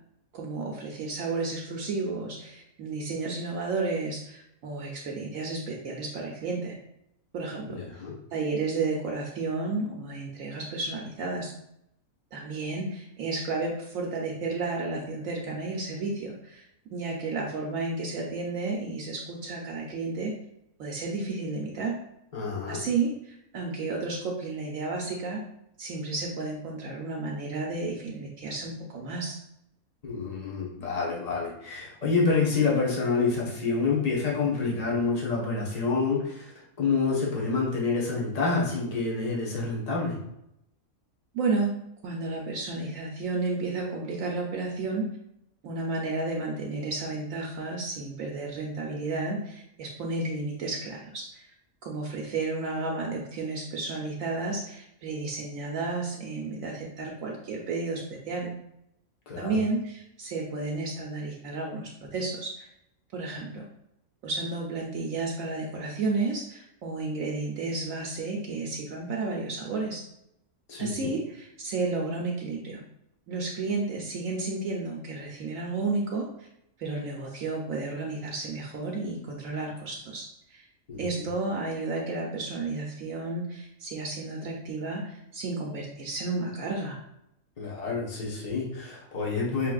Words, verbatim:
como ofrecer sabores exclusivos, diseños innovadores o experiencias especiales para el cliente. Por ejemplo, talleres de decoración o entregas personalizadas. También es clave fortalecer la relación cercana y el servicio, ya que la forma en que se atiende y se escucha a cada cliente puede ser difícil de imitar. Así, aunque otros copien la idea básica, siempre se puede encontrar una manera de diferenciarse un poco más. Mm, vale, vale. Oye, pero ¿y si la personalización empieza a complicar mucho la operación? ¿Cómo se puede mantener esa ventaja sin que deje de ser rentable? Bueno, cuando la personalización empieza a complicar la operación, una manera de mantener esa ventaja sin perder rentabilidad es poner límites claros, como ofrecer una gama de opciones personalizadas prediseñadas en vez de aceptar cualquier pedido especial. Claro. También se pueden estandarizar algunos procesos, por ejemplo, usando plantillas para decoraciones o ingredientes base que sirvan para varios sabores. Así Sí. se logra un equilibrio. Los clientes siguen sintiendo que reciben algo único, pero el negocio puede organizarse mejor y controlar costos. Mm. Esto ayuda a que la personalización siga siendo atractiva sin convertirse en una carga. Claro, sí, sí. Oye, pues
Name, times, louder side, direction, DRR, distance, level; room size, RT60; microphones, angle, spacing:
voice 1, 0.3-6.7 7.3-8.0 8.3-11.5 12.3-16.7 16.9-20.4 20.8-22.0 22.7-25.4 25.8-29.4 41.3-41.7 42.0-45.1 45.6-51.5 51.8-58.5 59.4-62.7 63.1-63.6 64.2-70.0 70.8-72.8 73.3-76.5 76.8-80.2 80.5-80.7 81.0-87.0, right 3 dB, 70° right, 0 dB, 1.0 m, -32 dB
voice 2, 7.7-8.1 22.3-22.8 30.0-36.5 36.8-40.2 59.3-59.6 70.7-71.1 80.9-81.1 87.6-89.7, left 4 dB, 30° left, -3 dB, 1.0 m, -28 dB
5.8 x 3.2 x 2.3 m, 0.79 s
omnidirectional pair, 1.5 m